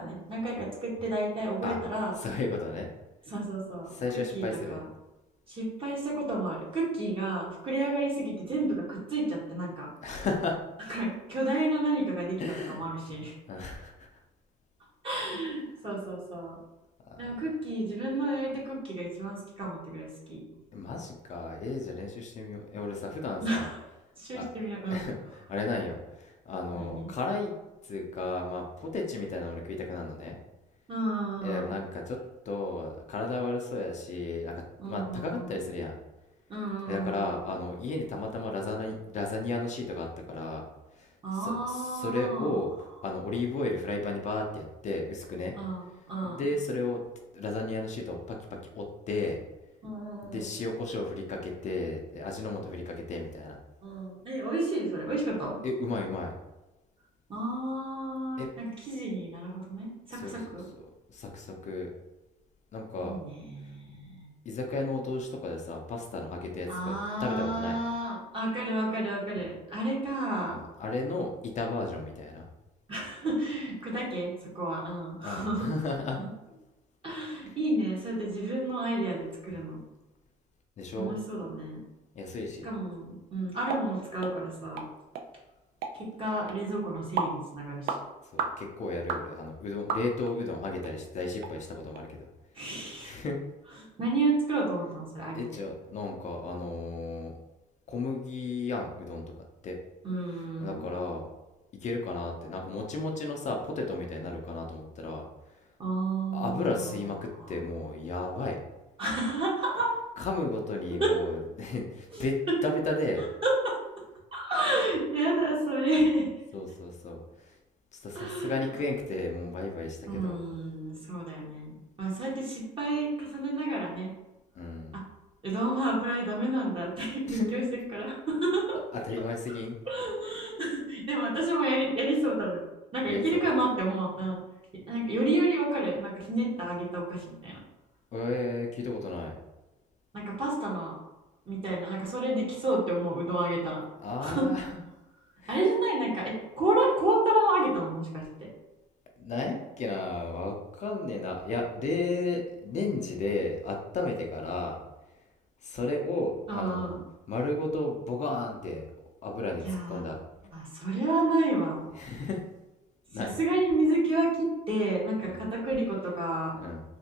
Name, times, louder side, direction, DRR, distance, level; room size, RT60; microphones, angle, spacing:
voice 1, 0.0-2.1 3.3-3.9 4.1-4.4 4.7-4.8 5.5-9.9 10.9-12.4 12.7-13.3 15.0-16.5 17.2-20.4 23.4-23.7 24.2-25.1 26.7-27.1 30.9-31.7 34.8-35.5 36.5-37.5 41.2-42.5 45.6-46.4 49.8-50.4 53.8-55.6 57.3-60.6 63.0-64.3 66.7-70.6 72.9-75.7 76.2-76.3 77.0-79.8 81.0-81.8 82.6-84.8 86.2-87.9 92.5-93.1 94.0-95.4 100.0-100.8 105.8-106.9 109.0-109.9 111.0-111.1 112.1-112.3 113.2-113.7 114.3-116.3 118.1-118.6 120.1-121.7 122.0-124.1 124.9-125.0 125.4-128.8 129.9-132.6 132.9-134.4 134.9-137.6 140.1-140.9 141.5-143.8 144.2-144.5 145.5-148.2 156.5-157.0 159.6-160.0 160.5-161.8 163.1-166.6, right 2 dB, 30° right, -4 dB, 1.3 m, -30 dB
voice 2, 2.2-2.9 3.9-4.8 10.0-10.6 12.4-12.9 13.2-14.1 15.3-15.6 17.1-17.2 20.7-23.7 24.3-24.5 24.9-27.5 27.8-30.4 31.4-32.2 32.4-34.5 34.8-35.9 36.9-40.6 40.9-42.7 43.0-45.6 46.2-47.0 47.3-48.4 48.7-49.4 50.2-53.6 55.6-56.3 58.4-58.5 60.1-61.9 62.7-63.2 64.4-66.9 67.2-67.8 70.5-72.5 75.2-76.2 76.5-76.6 77.5-77.6 80.8-81.1 82.2-82.7 88.3-92.2 93.0-93.4 95.3-97.4 97.9-99.2 99.6-99.8 100.6-101.3 101.8-105.2 106.3-108.6 110.2-112.3 112.6-113.2 116.5-117.6 117.9-120.4 124.5-125.0 127.3-127.7 128.9-129.8 133.1-133.5 138.1-139.4 144.0-144.7 145.4-145.6 149.2-154.8 155.6-157.0 157.3-158.9 159.2-160.2 161.9-162.4 163.1-163.4 165.2-165.4 166.6-166.8, left 3 dB, 45° left, 2 dB, 0.5 m, -34 dB
sound 1, 83.7-83.8 84.2-84.3 84.8-84.9 85.1-85.3 85.8-86.0 86.5-86.6 87.2-87.4 87.9-88.0 88.4-88.6 89.1-89.2 89.9-90.3 90.8-90.9 91.4-91.5 92.0-92.1, right 5 dB, 80° right, 0.4 m, -32 dB
3.4 x 2.5 x 2.8 m, 1.0 s
cardioid pair, 110°, 17 cm